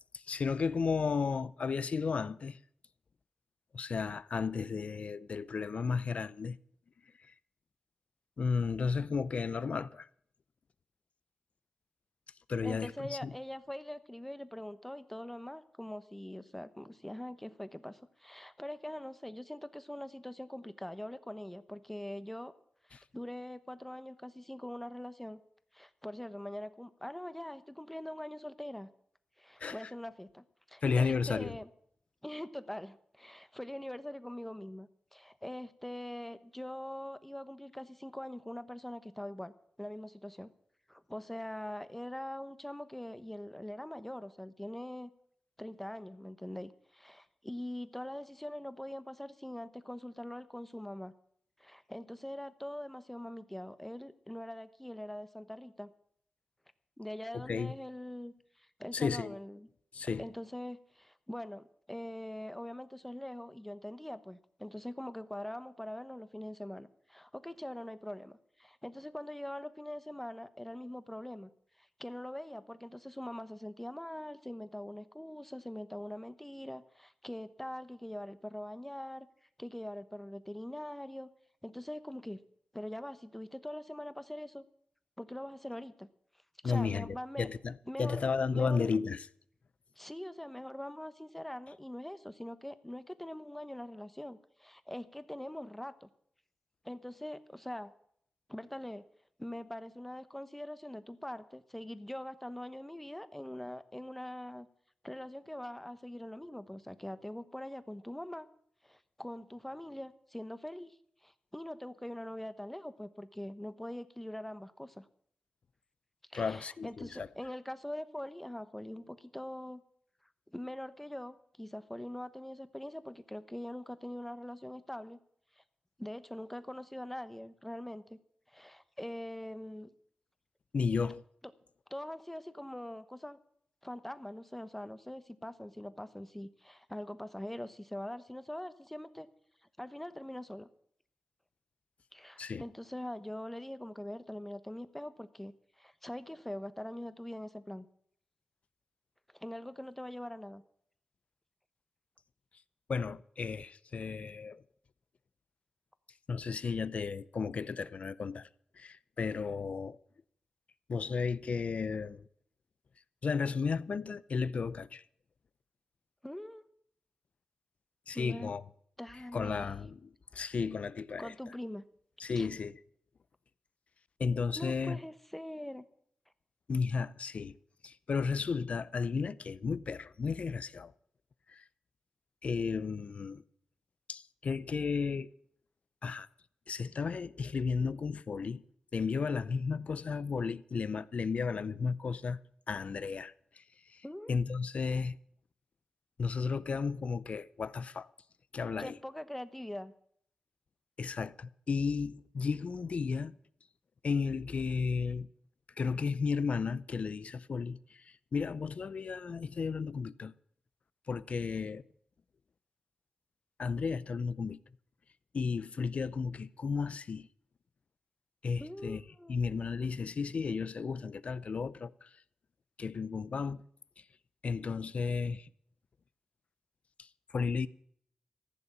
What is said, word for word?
sino que como había sido antes, o sea, antes de- del problema más grande, mm, entonces como que normal, pues. Pero ya Entonces después ella, sí. ella fue y le escribió y le preguntó y todo lo demás, como si, o sea, como si, ajá, ¿qué fue? ¿Qué pasó? Pero es que, ajá, no sé, yo siento que es una situación complicada. Yo hablé con ella porque yo duré cuatro años, casi cinco en una relación. Por cierto, mañana, cum- ah, no, ya, estoy cumpliendo un año soltera. Voy a hacer una fiesta. Feliz aniversario. Este, total, feliz aniversario conmigo misma. Este, yo iba a cumplir casi cinco años con una persona que estaba igual, en la misma situación. O sea, era un chamo que, y él, él era mayor, o sea, él tiene treinta años, ¿me entendéis? Y todas las decisiones no podían pasar sin antes consultarlo él con su mamá. Entonces era todo demasiado mamiteado. Él no era de aquí, él era de Santa Rita, de allá de Ok. donde es el, el Sí, salón. sí, el- sí. Entonces, bueno, eh, obviamente eso es lejos y yo entendía, pues. Entonces como que cuadrábamos para vernos los fines de semana. Ok, chévere, no hay problema. Entonces cuando llegaban los fines de semana era el mismo problema, que no lo veía, porque entonces su mamá se sentía mal, se inventaba una excusa, se inventaba una mentira, que tal, que hay que llevar el perro a bañar, que hay que llevar el perro al veterinario. Entonces es como que, pero ya va, si tuviste toda la semana para hacer eso, ¿por qué lo vas a hacer ahorita? O No, sea, mija, mejor, ya, va- ya me- te, está- ya te mejor, estaba dando mejor, banderitas. sí, o sea, mejor vamos a sincerarnos y no es eso, sino que no es que tenemos un año en la relación, es que tenemos rato. Entonces, o sea, Bertale, me parece una desconsideración de tu parte seguir yo gastando años de mi vida en una, en una relación que va a seguir en lo mismo. Pues, o sea, quédate vos por allá con tu mamá, con tu familia, siendo feliz, y no te busques una novia de tan lejos, pues, porque no podéis equilibrar ambas cosas. Claro, sí, sí, Entonces, exacto. en el caso de Folly, ajá, Folly es un poquito menor que yo, quizás Folly no ha tenido esa experiencia porque creo que ella nunca ha tenido una relación estable. De hecho, nunca he conocido a nadie realmente. Em, Ni yo. to- Todos han sido así como cosas fantasmas, no sé, o sea, no sé si pasan, si no pasan, si es algo pasajero, si se va a dar, si no se va a dar, sencillamente al final termina sola. Sí. Entonces ah, yo le dije como que, Berta, mírate en mi espejo porque, ¿sabes qué feo gastar años de tu vida en ese plan? En algo que no te va a llevar a nada. Bueno, este, no sé si ella te, como que te terminó de contar, pero vos sabéis que, o sea, en resumidas cuentas, él le pegó cacho. Mm, Sí, con, con la, Mátame. sí, con la tipa Con tu esta. prima. Sí, sí. No Entonces, puede ser. hija, sí. Pero resulta, adivina qué, muy perro, muy desgraciado. Em, que, que, ajá, se estaba e- escribiendo con Foley, le enviaba las mismas cosas a Foley y le, ma- le enviaba las mismas cosas a Andrea. Mm, Entonces, nosotros quedamos como que, what the fuck, ¿qué habla Qué ahí? poca creatividad. Exacto. Y llega un día en el que creo que es mi hermana que le dice a Foley, mira, vos todavía estás hablando con Víctor, porque Andrea está hablando con Víctor. Y Foley queda como que, ¿cómo así? Este, y mi Mm, hermana le dice, sí, sí, ellos se gustan, qué tal, qué lo otro, que pim pum pam. Entonces, Foley le dice,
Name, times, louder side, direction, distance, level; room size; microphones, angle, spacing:
voice 1, 0.1-2.6 3.7-6.6 8.4-10.1 12.5-13.3 22.9-23.0 29.6-29.8 30.8-31.6 57.3-57.7 58.9-59.4 59.9-60.3 86.6-89.3 116.3-117.3 130.7-131.2 142.4-142.6 152.9-154.6 156.3-158.5 158.8-160.0 160.9-162.2 163.2-165.0 168.1-168.6 169.3-171.3 172.2-172.7 174.2-175.0 176.7-177.6 177.8-180.9 181.5-181.6 182.4-183.4 184.1-185.3 186.0-186.3 186.7-188.6 188.9-192.4 192.7-193.6 193.9-194.0 194.3-195.2 196.2-198.1 198.5-199.0 201.0-203.3 204.0-205.3 205.8-208.0 208.3-210.3 211.1-211.8 213.6-214.6 215.3-217.3 218.4-219.0 219.3-222.1 222.8-223.6 224.4-225.5 227.0-227.1 227.3-227.7, left 5 dB, 60° left, 0.6 m, -33 dB
voice 2, 12.6-22.5 22.9-25.4 25.7-28.9 29.4-31.7 32.2-39.5 39.8-40.5 40.9-45.1 45.6-51.1 51.6-55.9 57.0-59.7 60.2-71.5 71.8-79.3 79.6-81.3 81.6-82.4 82.7-84.6 85.2-86.1 86.6-87.5 87.9-88.2 88.5-89.0 90.0-96.1 96.8-97.9 98.5-99.0 99.4-104.7 105.0-108.5 108.8-111.0 111.2-115.1 116.3-119.8 120.5-125.2 125.6-125.7 126.0-128.2 128.5-129.9 131.9-133.4 133.8-139.3 139.8-140.7 142.1-147.9 149.3-150.6 166.2-166.7 168.1-168.5 169.0-169.7 171.2-171.8 172.3-172.5 174.5-175.9 194.0-194.3 198.8-199.9 218.6-219.4, left 1 dB, 10° left, 1.1 m, -43 dB
15.0 x 6.9 x 10.0 m
cardioid pair, 70°, 2 cm